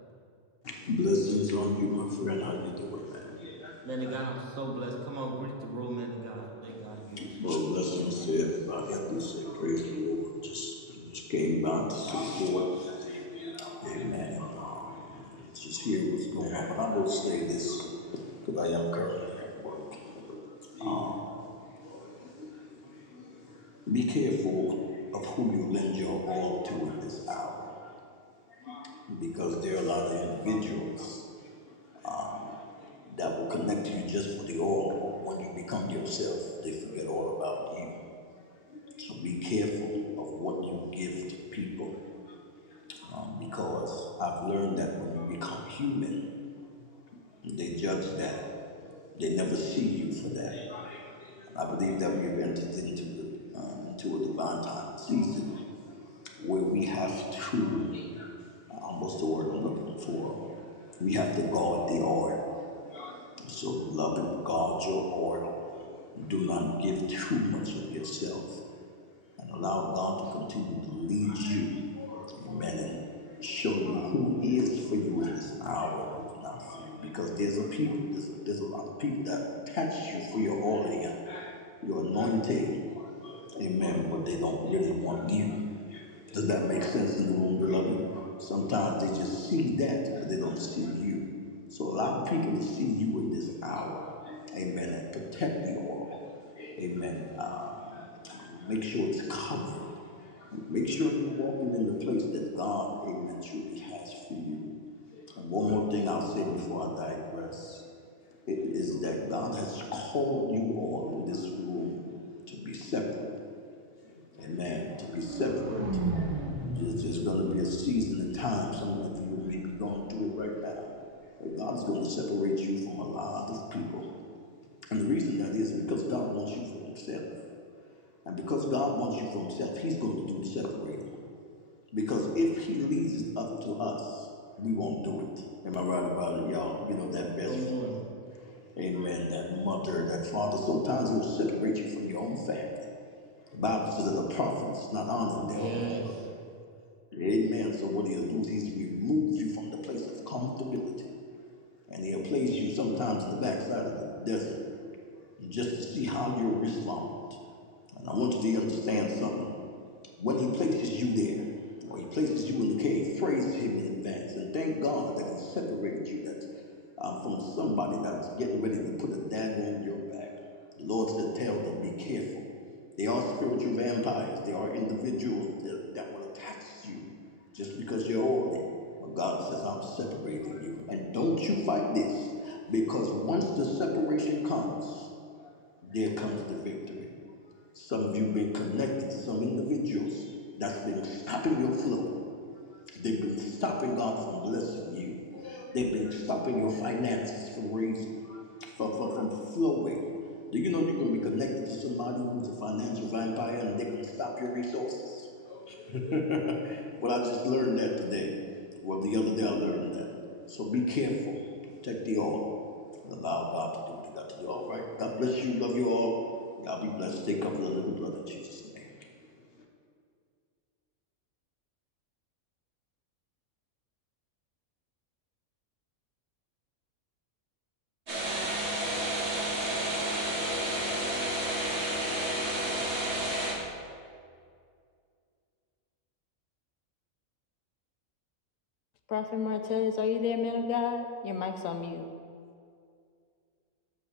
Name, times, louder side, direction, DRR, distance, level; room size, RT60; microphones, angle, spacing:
voice 1, 0.6-3.9 6.8-28.0 28.5-38.0 38.7-42.4 42.7-46.3 46.8-46.9 47.4-48.5 48.8-68.6 69.4-91.3 91.7-104.7 105.1-107.8 108.4-113.3 114.0-121.0 121.4-124.1 124.8-127.3 128.3-131.2 131.9-134.3 134.6-137.6 138.4-142.9 143.5-146.0 147.1-151.1 151.9-154.6 155.4-157.2 157.9-159.5 160.2-161.5 161.8-166.6 167.0-170.3 170.8-172.4 173.0-177.0 177.5-178.6 179.0-185.1 185.4-185.5 185.8-187.1 187.7-192.1 192.7-208.3 208.8-210.1 210.3-211.5 211.8-212.5 213.0-216.2 216.6-218.9, left 2 dB, 50° left, 2 dB, 1.0 m, -32 dB
voice 2, 3.8-7.4 137.4-138.0 145.4-146.3, right 2 dB, 75° right, 1 dB, 1.5 m, -36 dB
sound 1, 114.8-118.8, right 2 dB, 40° right, 0.5 m, -35 dB
sound 2, 228.1-233.5, right 1 dB, 55° right, 1.9 m, -31 dB
voice 3, 239.1-242.1, left 6 dB, 80° left, 7 dB, 1.0 m, -30 dB
6.8 x 5.4 x 6.4 m, 2.3 s
omnidirectional pair, 1.4 m